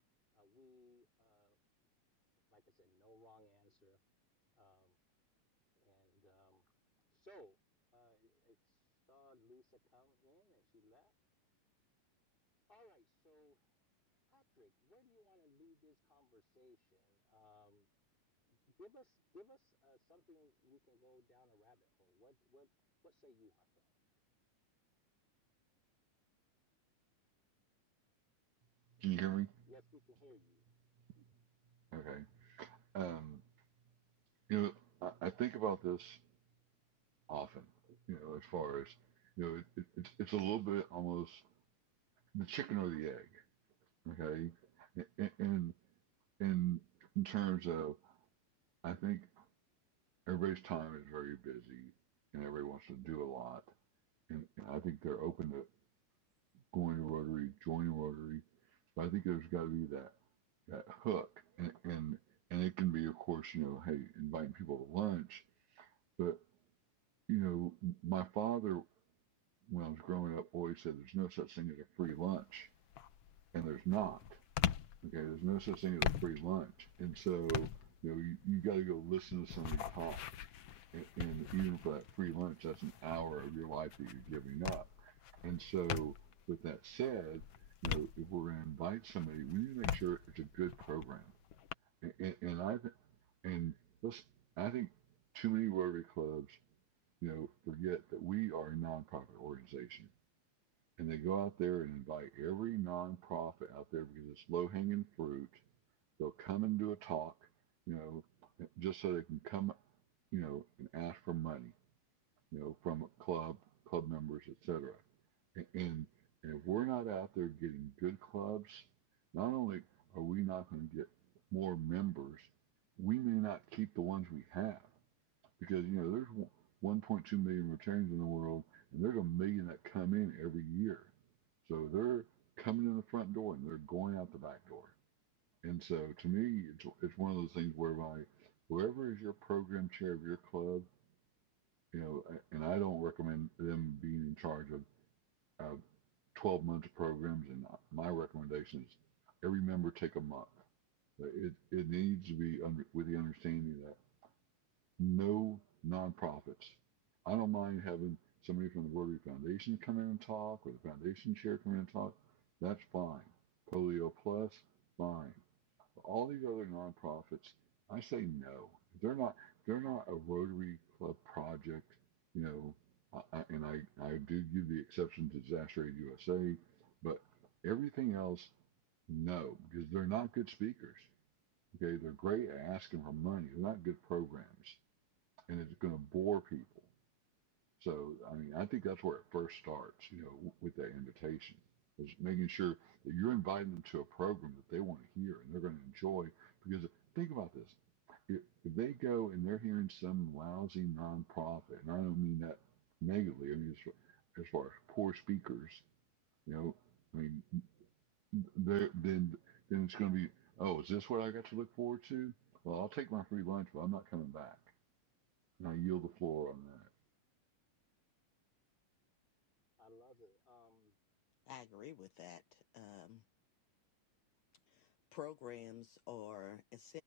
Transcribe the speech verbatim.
Uh, we, uh, like I said, no wrong answer. Um, and um, so, uh, I saw Lisa come in and she left. All right, so Patrick, where do you want to lead this conversation? Um, give us, give us uh, something we can go down a rabbit hole. What, what, what say you, my friend? Can you hear me? Yes, we can hear you. Okay. Um, you know, I, I think about this often, you know, as far as, you know, it, it, it's a little bit almost the chicken or the egg, okay? In, in, in terms of, I think everybody's time is very busy and everybody wants to do a lot. And, and I think they're open to going to Rotary, joining Rotary. But I think there's got to be that that hook, and, and and it can be, of course, you know, hey, inviting people to lunch. But you know, my father, when I was growing up, always said there's no such thing as a free lunch, and there's not. Okay, there's no such thing as a free lunch, and so you know, you, you got to go listen to somebody talk, and, and even for that free lunch, that's an hour of your life that you're giving up. And so, with that said, you know, if we're going to invite somebody, we need to make sure it's a good program. And, and, and I, and listen, I think too many Rotary clubs, you know, forget that we are a nonprofit organization, and they go out there and invite every nonprofit out there because it's low-hanging fruit. They'll come and do a talk, you know, just so they can come, you know, and ask for money, you know, from club club members, et cetera. And, and And if we're not out there getting good clubs, not only are we not going to get more members, we may not keep the ones we have. Because, you know, there's one point two million Rotarians in the world, and there's a million that come in every year. So they're coming in the front door, and they're going out the back door. And so to me, it's, it's one of those things whereby whoever is your program chair of your club, you know, and I don't recommend them being in charge of uh, twelve months of programs, and my recommendation is every member take a month. It it needs to be under, with the understanding that no nonprofits. I don't mind having somebody from the Rotary Foundation come in and talk, or the foundation chair come in and talk. That's fine. Polio Plus, fine. But all these other nonprofits, I say no. If they're not if they're not a Rotary Club project, you know. I, and I, I do give the exception to Disaster Aid U S A, but everything else, no, because they're not good speakers. Okay, they're great at asking for money. They're not good programs, and it's going to bore people. So, I mean, I think that's where it first starts, you know, with that invitation, is making sure that you're inviting them to a program that they want to hear and they're going to enjoy. Because think about this. If, if they go and they're hearing some lousy nonprofit, and I don't mean that negatively, I mean, as, as far as poor speakers, you know, I mean, then then it's going to be, oh, is this what I got to look forward to? Well, I'll take my free lunch, but I'm not coming back. And I yield the floor on that. I love it. Um, I agree with that. Um, programs are essential.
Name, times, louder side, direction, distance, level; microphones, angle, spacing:
voice 1, 0.3-1.6 2.5-4.0 4.6-5.0 5.8-6.6 7.1-7.6 7.9-8.6 9.1-11.1 12.7-13.6 14.3-17.9 18.5-22.7 23.0-23.6 29.7-30.6 219.8-221.0, left 1 dB, 15° left, 5.1 m, -64 dB
voice 2, 29.0-29.5 31.9-33.4 34.5-36.2 37.3-37.7 38.1-39.0 39.4-41.4 42.3-43.4 44.1-45.7 46.4-46.8 47.2-48.0 48.8-49.4 50.3-51.9 52.3-53.6 54.3-55.7 56.7-58.4 59.0-60.1 60.7-61.3 61.6-62.2 62.5-65.4 65.8-65.9 66.2-66.4 67.3-68.9 69.7-72.7 73.5-74.4 75.0-77.7 78.0-80.2 80.9-85.1 85.4-86.2 86.5-87.4 87.8-91.3 92.0-92.9 93.4-93.8 94.0-94.2 94.6-94.9 95.4-96.6 97.2-100.1 101.0-105.5 106.2-107.3 107.9-108.2 108.6-109.8 110.3-111.7 112.5-113.6 113.9-115.0 115.6-116.1 116.4-118.8 119.3-119.9 120.1-121.1 121.5-122.5 123.0-124.8 125.6-126.5 126.8-131.1 131.7-132.3 132.6-134.9 135.6-140.9 141.9-144.8 145.6-145.8 146.4-148.9 149.4-150.5 151.2-154.0 155.0-156.7 157.3-158.2 158.4-162.1 162.6-163.3 163.7-164.6 165.0-165.3 166.0-167.5 167.9-168.7 169.0-171.8 172.3-172.7 173.1-176.6 177.0-177.2 177.6-178.5 179.1-181.1 181.8-184.8 185.5-186.7 187.8-191.5 192.0-197.7 198.1-202.6 203.0-203.9 204.4-205.8 206.5-206.8 207.1-207.7 208.3-209.4 209.7-212.3 212.6-214.6 215.6-216.9, right 12 dB, 70° right, 2.4 m, -39 dB
sound 1, 72.0-72.4 72.9-86.4 86.9-88.7 89.1-91.7, left 10 dB, 65° left, 1.7 m, -43 dB
voice 3, 221.5-223.2 224.7-227.0, left 13 dB, 80° left, 1.5 m, -51 dB
omnidirectional pair, 3.7 m